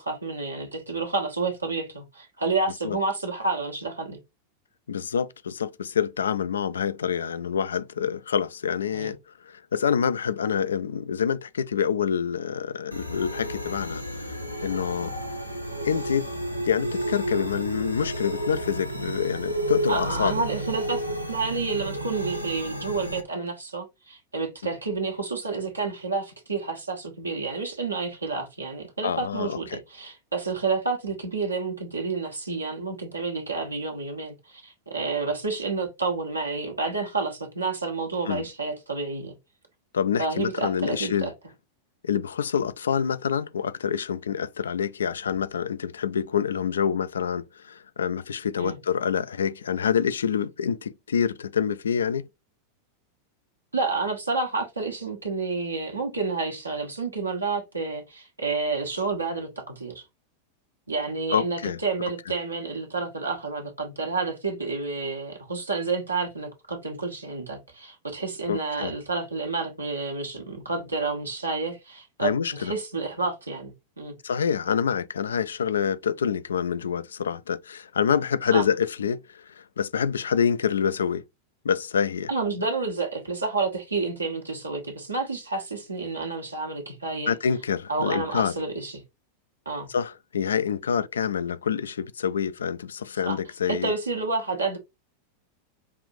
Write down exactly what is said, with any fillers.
تخاف منه يعني بتعتبره خلص هو هيك طبيعته، خلّيه يعصب، هو بالضبط، معصب حاله أنا إيش دخلني. بالضبط، بالضبط، بصير التعامل معه بهاي الطريقة إنه الواحد آه، خلص يعني. إمم، بس أنا ما باحب أنا آمم، زي ما أنتِ حكيتِ بأول آه، ال الحكي تبعنا إنه أنتِ يعني بتتكركبي، ما المشكلة بتنرفزِك ب يعني بتقتل آه، أنا أعصابِك. هلأ الخلافات العائلية لمّا تكون ب جوّا البيت أنا نفسه بتكركبني خصوصًا إذا كان خلاف كتير حساس وكبير، يعني مش إنه أي خلاف يعني الخلافات آه، أوكي، موجودة، بس الخلافات الكبيرة ممكن تأذيني نفسيًا، ممكن تعمل لي كآبة يوم يومين، آآ، بس مش إنه تطوّل معي وبعدين خلص باتناسى الموضوع إمم. وباعيش حياتي طبيعية، طَب نحكي فهي مثلًا بتأثّر أكيد الإشي بتأثّر. اللي بخُص الأطفال مثلًا، هو أكتر إشي ممكن يأثّر عليكِ عشان مثلًا أنتِ بتحبّي يكون إلهم جو مثلًا آآ ما فيش فيه إمم. توتُّر، قلق، هيك، يعني هذا الإشي اللي ب أنتِ كتير بتهتمّي فيه يعني؟ لأ، أنا بصراحة أكتر إشي ممكن ي ممكن هاي الشغلة، بس ممكن مرات آآ الشعور بعدم التقدير. يعني إنك أوكي، بتعمل، أوكي، بتعمل الطرف الآخر ما بيقدّر، هذا كتير ب ب خصوصًا إذا أنت عارف إنك بتقدّم كل شي عندك، وتحس إن أوكي. الطرف اللي أمامك م مش مقدّر أو مش شايف، هاي مشكلة. فبتحس بالإحباط يعني. إمم، صحيح، أنا معِك، أنا هاي الشغلة بتقتلني كمان من جوّاتي صراحةً. أنا ما باحب حدا صح، يزقّف لي، بس باحبّش حدا ينكر اللي باسويه، بس هاي هي. آه مش ضروري تزقّف لي صح ولا تحكي لي أنتِ عملتِ وسويتِ، بس ما تيجي تحسسني إنه أنا مش عاملة ما كفاية تنكر، أو أنا الإنكار. مقصّرة بإشي. آه. صح، هي هاي إنكار كامل لكل إشي بتسويه، فأنتِ بتصفّي صح، عندِك حتى زي بصير الواحد قد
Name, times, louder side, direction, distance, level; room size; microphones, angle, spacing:
voice 1, 0.1-4.2 8.9-9.1 19.9-21.0 21.3-39.3 40.2-41.3 48.6-48.8 53.7-60.0 60.9-72.3 72.6-74.1 78.5-78.6 82.3-87.3 87.9-89.0 89.6-89.9 93.2-93.4 93.7-94.8, right 3 dB, 80° right, 1.1 m, -29 dB
voice 2, 4.9-9.2 9.4-15.2 15.8-16.3 16.6-20.4 29.0-29.6 38.3-38.5 39.9-41.3 42.0-52.3 61.3-61.8 68.5-68.9 72.2-72.7 74.2-81.2 81.6-82.3 87.3-88.6 89.9-93.9, left 7 dB, 70° left, 0.3 m, -27 dB
sound 1, 12.9-23.2, right 1 dB, 90° left, 0.7 m, -32 dB
5.3 x 2.5 x 3.0 m
figure-of-eight pair, 90°, 0 cm